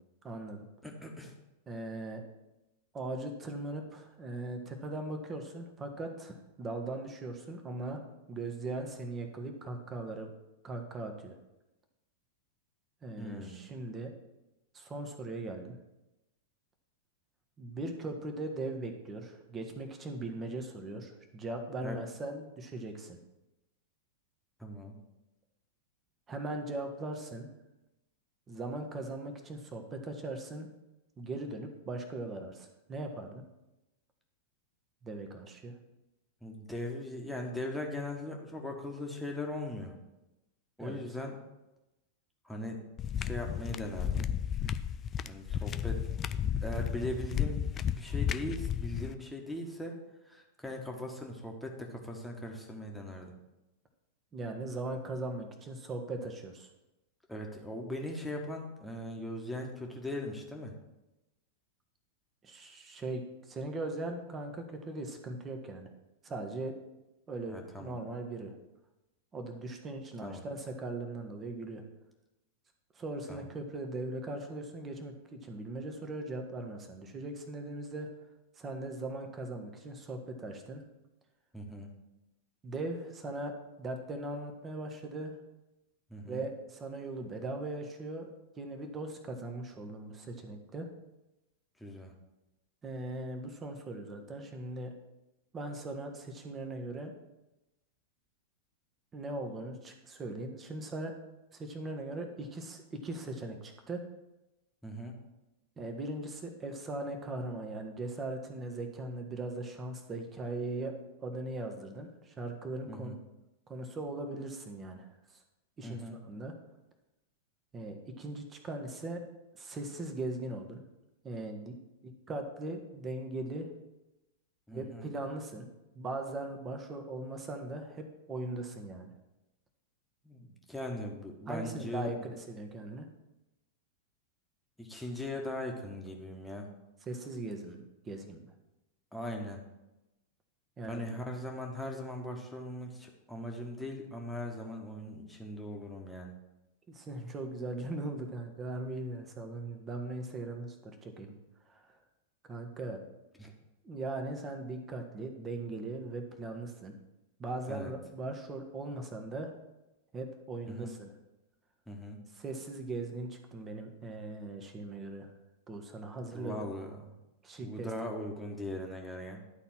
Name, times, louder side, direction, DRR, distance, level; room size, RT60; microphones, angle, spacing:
voice 1, 0.2-0.7 1.7-2.2 2.9-8.0 8.3-10.3 10.6-11.4 13.0-14.1 14.7-15.8 17.6-23.2 26.3-27.5 28.5-30.7 31.2-33.4 35.0-35.8 40.8-41.0 54.3-56.7 62.4-65.9 66.2-66.8 67.3-68.5 69.3-71.8 72.9-78.1 78.6-80.8 82.6-85.4 86.2-88.3 88.6-90.9 92.8-94.9 95.5-97.1 99.1-101.1 101.5-104.0 105.8-110.9 111.2-113.2 113.7-115.1 115.8-116.5 117.7-119.2 119.5-120.8 121.2-121.7 122.0-123.7 124.7-125.7 125.9-129.1 131.5-133.1 137.1-138.5 140.8-141.1 146.9-151.4 151.7-152.0 152.5-153.0 153.8-156.9 157.4-159.5 160.1-161.1 162.3-165.3 165.7-166.7 167.4-167.9, right 2 dB, 20° right, 4 dB, 1.4 m, -39 dB
voice 2, 0.8-1.3 13.2-13.6 21.8-22.0 24.6-25.0 36.4-40.0 40.8-41.4 42.4-42.8 43.2-44.2 45.2-46.0 46.3-47.7 48.0-50.0 50.2-53.3 57.3-60.7 67.5-67.9 70.2-70.4 73.3-73.5 81.5-81.9 86.1-86.4 91.8-92.1 104.8-105.2 112.9-113.1 115.8-116.2 124.7-125.1 130.2-132.1 134.8-136.7 139.1-139.6 140.8-146.3 153.4-153.5 157.7-157.9 160.7-160.9 161.9-162.2 166.3-166.9 167.6-169.4, left 1 dB, 5° left, 0 dB, 1.6 m, -40 dB
footsteps in flipflops, 43.0-49.1, left 9 dB, 30° left, 0.4 m, -33 dB
11.5 x 4.1 x 6.0 m, 0.98 s
figure-of-eight pair, 95°, 0 cm